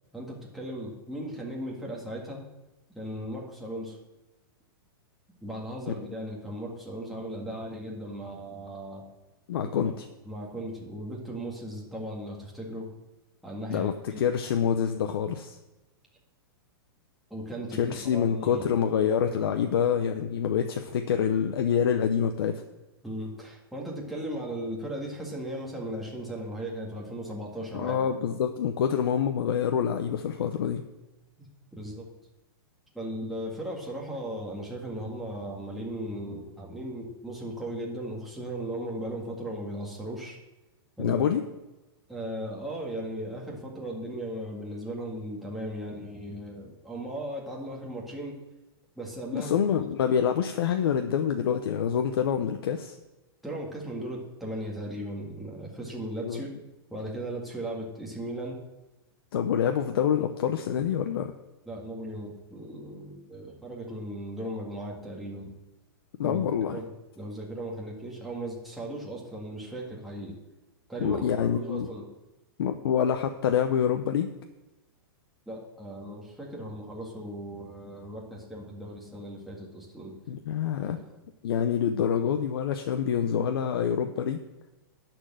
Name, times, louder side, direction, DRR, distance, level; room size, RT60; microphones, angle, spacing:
voice 1, 0.1-2.4 3.0-4.0 5.4-9.0 9.6-9.7 10.3-12.9 13.4-14.2 17.3-18.7 23.0-28.0 31.4-32.1 32.9-40.4 41.0-41.3 42.1-48.4 49.0-49.7 53.4-56.5 56.9-58.6 61.7-65.5 66.2-66.4 66.7-66.9 67.2-70.4 70.9-72.1 75.5-80.1 80.8-81.1, right 1 dB, ahead, -4 dB, 1.8 m, -37 dB
voice 2, 9.5-10.1 13.7-15.6 17.8-22.6 27.7-30.9 41.0-41.4 49.3-53.0 56.2-56.4 59.3-61.3 66.2-66.8 71.0-71.9 72.6-74.3 80.3-81.0 81.4-84.4, left 8 dB, 70° left, 6 dB, 0.8 m, -26 dB
11.5 x 4.5 x 7.5 m, 1.0 s
hypercardioid pair, 160°, 13 cm